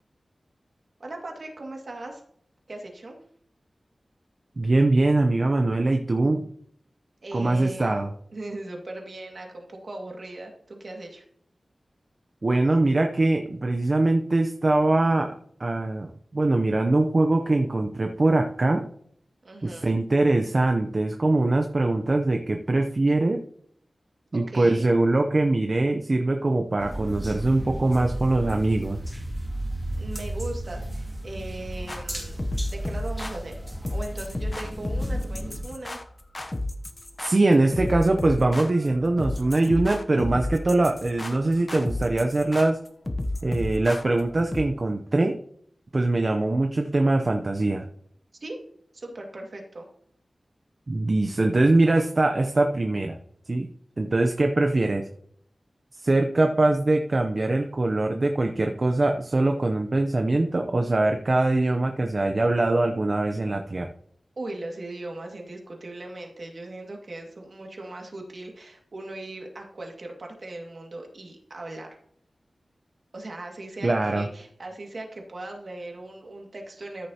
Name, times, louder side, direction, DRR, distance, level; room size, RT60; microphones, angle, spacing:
voice 1, 1.0-2.2 2.7-3.2 7.2-8.0 8.3-11.2 19.4-20.0 24.3-24.9 29.9-32.4 32.6-33.5 33.9-36.0 48.4-48.6 48.9-49.9 64.4-71.9 73.1-77.1, right 2 dB, 60° right, 1 dB, 2.1 m, -38 dB
voice 2, 4.6-6.5 7.3-8.1 12.4-15.3 15.6-18.9 19.6-23.4 24.3-29.0 37.2-42.8 43.4-45.4 45.9-47.9 50.9-53.2 53.5-53.7 54.0-55.0 56.0-63.9 73.8-74.3, right 2 dB, 45° right, 4 dB, 0.6 m, -22 dB
sound 1, 26.8-35.6, right 1 dB, 10° right, 2.4 m, -34 dB
sound 2, 31.9-44.6, left 1 dB, 30° left, 0.8 m, -32 dB
14.0 x 6.5 x 2.9 m, 0.65 s
wide cardioid pair, 100°, 0 cm